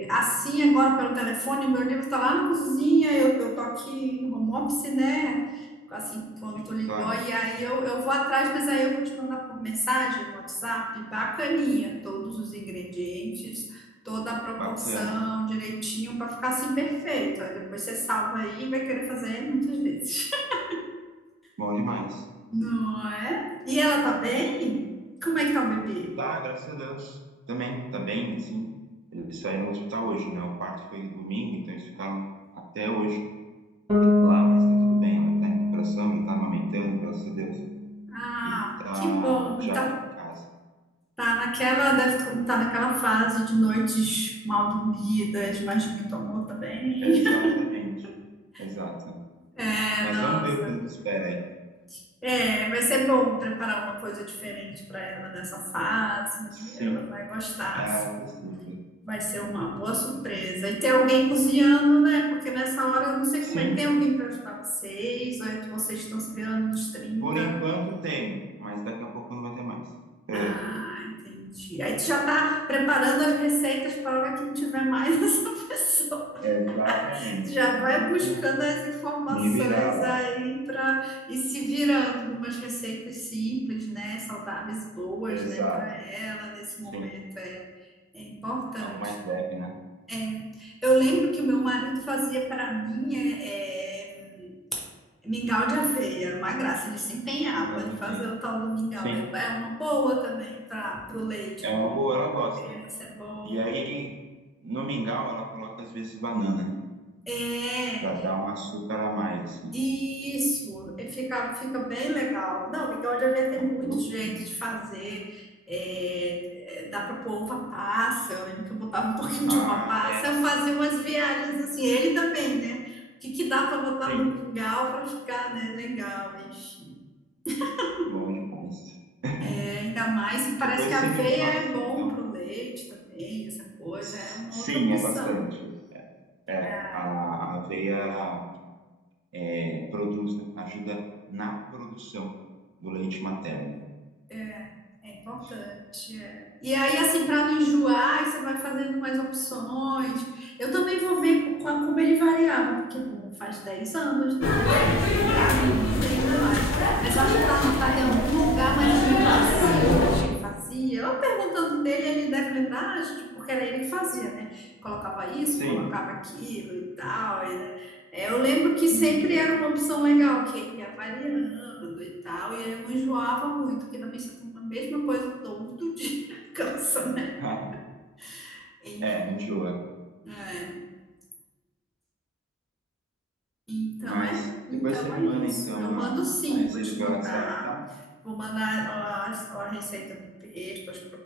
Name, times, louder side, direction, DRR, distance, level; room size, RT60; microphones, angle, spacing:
voice 1, 0.0-20.9 22.5-24.8 25.2-26.1 38.1-38.7 39.0-39.9 41.2-47.6 48.0-48.1 48.5-48.6 49.6-50.4 51.9-57.8 59.1-67.6 70.3-87.6 88.1-89.0 90.1-94.5 95.2-101.5 101.8-102.0 102.7-103.6 107.3-108.0 109.7-127.0 127.5-128.1 129.4-133.5 133.8-135.4 136.6-137.0 144.3-144.7 145.0-177.3 178.2-179.0 180.2-180.8 183.7-187.7 188.2-191.0, right 1 dB, ahead, -3 dB, 0.5 m, -27 dB
voice 2, 6.6-7.1 14.6-15.2 21.6-22.2 26.2-27.2 27.5-28.7 29.1-32.2 32.5-33.2 34.2-37.6 38.4-38.6 38.8-39.8 40.2-40.3 47.0-48.3 48.6-49.2 50.0-51.4 56.5-57.0 57.7-58.8 60.3-60.4 63.4-63.8 67.2-69.8 70.3-70.6 76.4-77.5 77.8-78.4 79.3-80.2 85.3-86.0 86.9-87.1 88.8-89.7 97.5-98.3 99.0-99.2 101.6-102.8 103.4-104.1 104.6-106.7 108.0-109.8 113.8-114.5 119.5-120.3 121.5-121.6 124.1-124.2 128.1-129.0 129.2-129.6 130.8-132.2 134.0-136.0 136.5-138.4 139.3-141.0 141.3-142.3 142.8-143.8 145.4-145.6 158.0-158.2 165.6-165.8 168.9-169.3 177.4-177.7 179.0-179.8 184.0-187.8, right 2 dB, 65° right, 2 dB, 0.5 m, -31 dB
Bass guitar, 33.9-37.8, left 1 dB, 20° right, 1.0 m, -23 dB
sound 1, 154.4-160.2, left 2 dB, 80° left, 0.5 m, -23 dB
3.4 x 3.2 x 2.7 m, 1.2 s
head